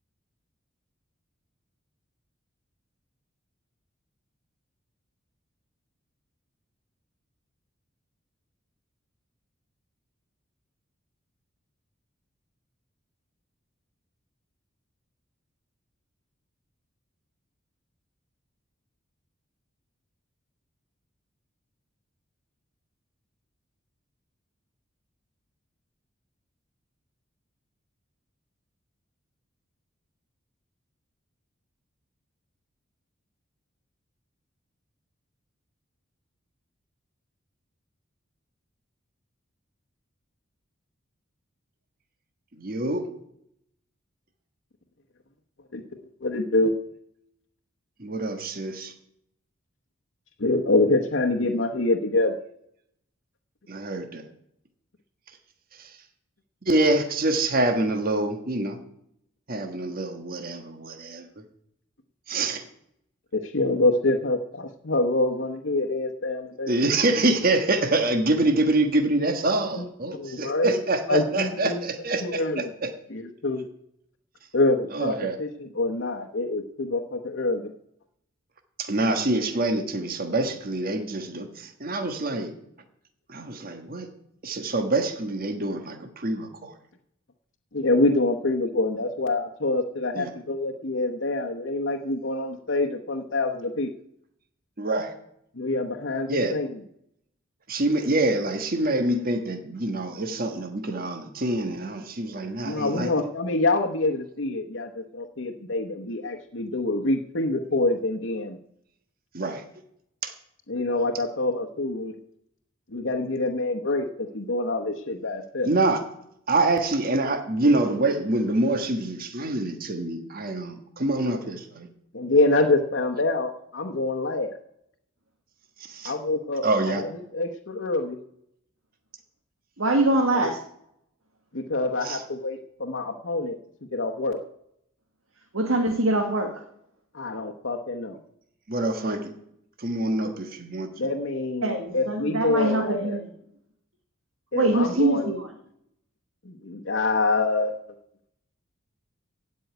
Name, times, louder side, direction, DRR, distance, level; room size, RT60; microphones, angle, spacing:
voice 1, 42.6-43.1 48.0-48.9 53.7-54.2 55.8-55.9 56.6-58.8 59.5-61.3 62.3-62.6 66.7-72.9 74.9-75.4 78.8-82.5 83.3-84.1 84.4-86.7 90.1-90.3 94.8-95.1 96.3-96.5 97.7-103.1 109.3-109.6 110.2-110.3 115.6-116.0 116.5-121.9 125.8-126.1 126.6-127.0 132.0-132.2 138.7-139.3 139.8-140.9, right 2 dB, 45° right, 6 dB, 1.4 m, -26 dB
voice 2, 46.2-46.7 50.4-52.3 63.3-66.7 69.7-69.9 70.1-70.8 71.1-71.8 72.2-72.7 73.1-73.7 74.5-77.7 87.7-93.9 95.5-96.8 102.6-108.6 110.7-112.2 112.9-115.7 122.1-124.6 126.0-128.2 130.3-130.5 131.5-133.6 133.9-134.4 137.1-138.2 141.0-143.2 144.5-145.3 146.4-147.8, left 2 dB, 60° left, 1 dB, 1.0 m, -26 dB
voice 3, 129.8-130.6 135.5-136.5 141.6-143.2 144.5-145.5, right 2 dB, 85° right, 2 dB, 1.7 m, -23 dB
16.0 x 5.5 x 9.3 m, 0.74 s
head